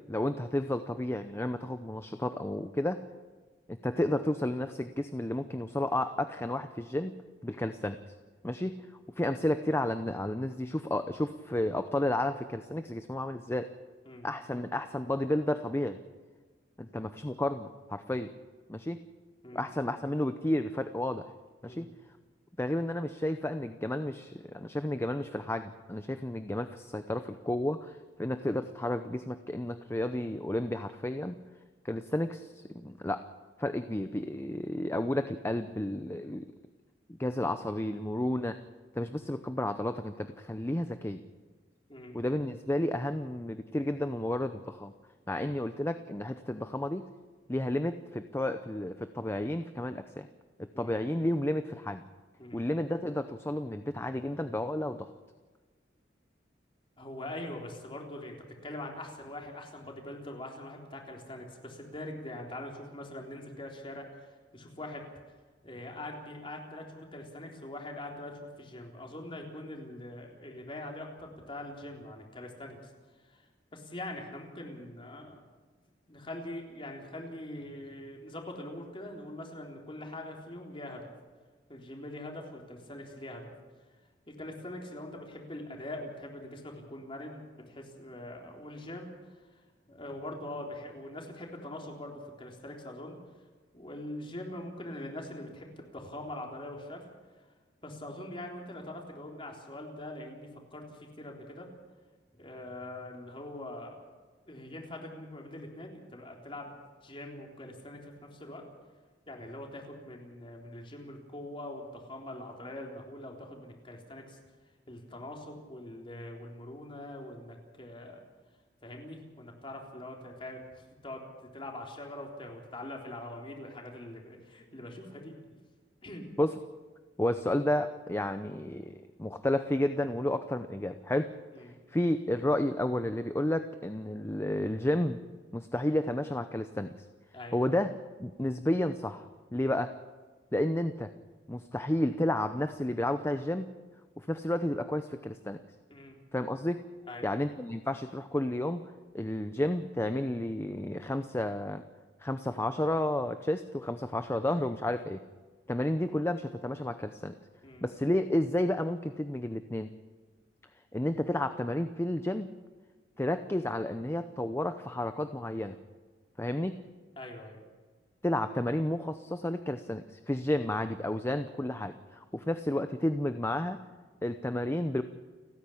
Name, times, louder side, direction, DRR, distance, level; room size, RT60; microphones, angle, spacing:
voice 1, 0.1-3.0 3.7-7.1 7.4-8.0 8.4-8.8 9.2-13.7 14.2-16.0 16.8-18.3 18.7-19.0 19.5-21.3 21.6-21.9 22.6-31.4 31.8-33.2 33.6-36.4 37.1-38.6 38.9-41.2 42.1-44.9 45.3-47.0 47.5-50.3 50.6-52.0 52.5-55.1 126.4-126.5 127.2-131.3 131.9-135.2 135.5-136.9 137.5-137.9 138.2-139.9 140.5-141.1 141.5-143.7 144.2-145.6 146.3-146.8 147.2-151.8 152.2-155.2 155.7-157.4 157.8-159.9 160.9-162.5 163.2-165.8 166.4-166.7 168.2-173.8 174.2-175.0, left 1 dB, 15° left, 9 dB, 0.7 m, -31 dB
voice 2, 57.0-58.4 58.6-65.0 65.6-72.8 73.2-73.4 73.7-75.4 76.1-81.1 81.7-83.5 84.3-89.5 89.9-93.2 93.7-97.0 97.8-101.7 102.3-104.0 104.5-106.7 107.0-108.7 109.3-114.4 114.9-118.2 118.8-125.3 126.0-126.3 131.5-131.8 137.3-137.6 145.9-146.2 147.1-147.3 157.6-157.8 167.2-167.6, left 1 dB, 30° left, 1 dB, 3.7 m, -43 dB
30.0 x 10.0 x 8.6 m, 1.4 s
head